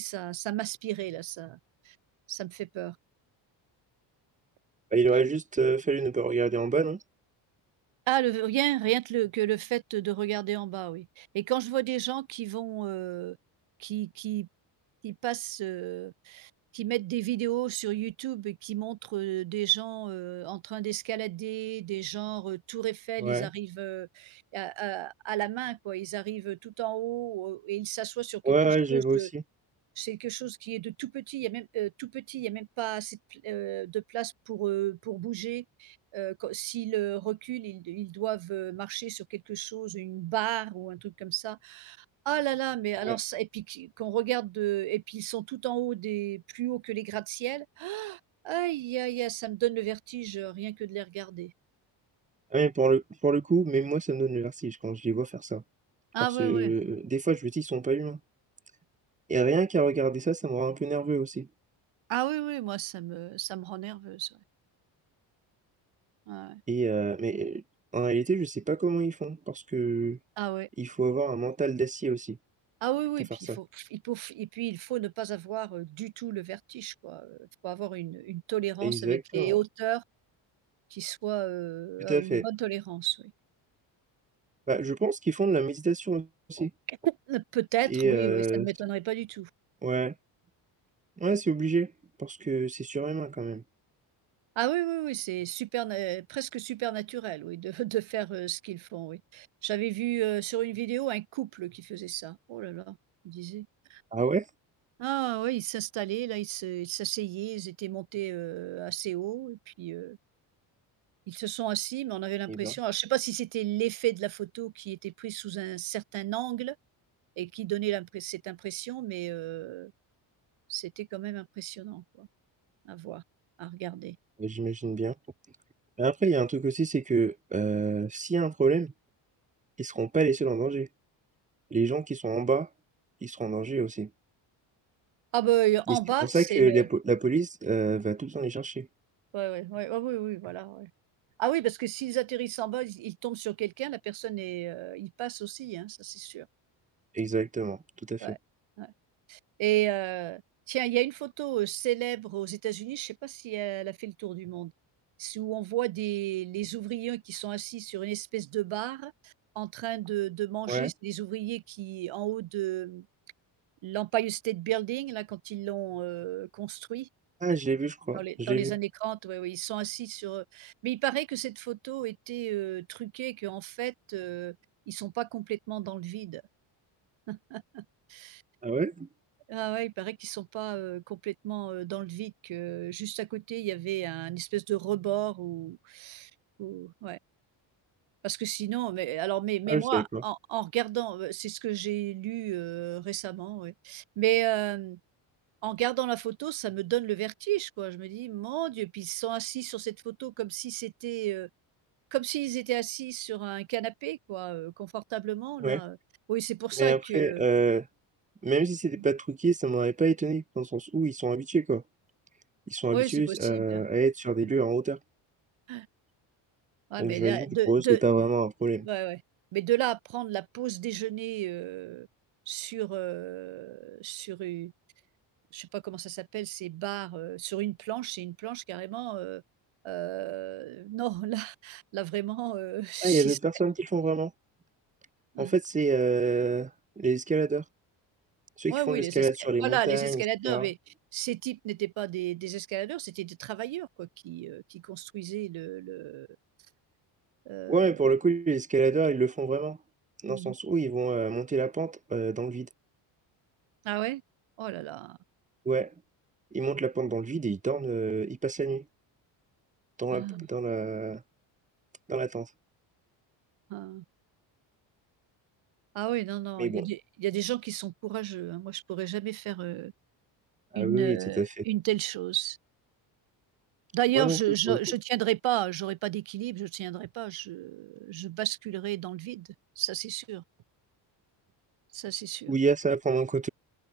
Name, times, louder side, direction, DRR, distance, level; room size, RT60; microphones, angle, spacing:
voice 1, 0.0-1.6 1.8-1.9 2.3-3.0 8.1-13.4 13.8-14.5 15.0-29.3 30.0-51.5 56.1-56.7 62.1-64.3 66.3-66.6 70.4-70.7 72.8-80.0 80.9-83.3 86.9-89.5 94.6-103.0 103.2-104.0 105.0-110.2 111.3-116.8 117.4-119.9 120.7-122.3 122.8-123.2 123.6-124.2 135.3-136.9 139.3-140.9 141.4-146.5 148.2-148.4 148.8-148.9 149.3-150.4 150.7-154.7 155.2-163.1 163.8-167.1 168.1-174.6 174.9-176.4 177.3-178.4 179.5-186.3 186.6-187.2 188.2-195.0 195.6-201.5 202.1-206.0 206.3-207.4 209.0-209.1 212.9-213.8 214.4-214.5 215.7-215.9 216.9-218.0 218.8-219.2 219.5-222.1 222.5-224.7 225.5-229.4 229.8-233.4 235.3-235.5 238.7-239.3 239.6-240.8 241.1-246.3 247.5-247.9 250.3-250.5 253.8-254.2 254.6-255.2 260.1-260.5 263.7-264.0 265.9-269.9 270.8-272.6 273.9-279.5 279.8-280.4 281.9-282.6, right 16 dB, 70° right, 2.9 m, -32 dB
voice 2, 4.9-7.0 23.2-23.5 28.4-29.4 43.0-43.2 52.5-55.6 56.4-58.2 59.3-61.5 66.7-67.6 67.9-70.2 70.8-72.4 73.5-73.6 78.8-79.6 82.1-82.4 84.7-86.7 87.9-88.7 89.8-90.1 91.2-91.9 92.2-93.6 104.1-104.5 112.5-112.7 124.4-125.1 126.0-128.9 129.8-130.9 131.7-132.7 133.2-134.1 135.9-138.9 147.1-147.8 148.1-148.4 160.7-160.9 167.4-168.7 178.6-179.1 189.7-190.2 205.6-205.8 206.8-207.9 208.4-211.8 212.7-215.0 217.0-218.9 233.0-234.3 235.4-236.7 237.0-237.6 238.6-240.7 247.7-249.8 250.2-252.7 255.7-255.9 256.5-258.8 260.0-261.2 262.1-262.5 266.6-266.9 270.7-271.6 274.1-274.4 274.7-274.8 282.5-283.5, right 5 dB, 15° right, 0.7 m, -27 dB
open air
cardioid pair, 115°, 48 cm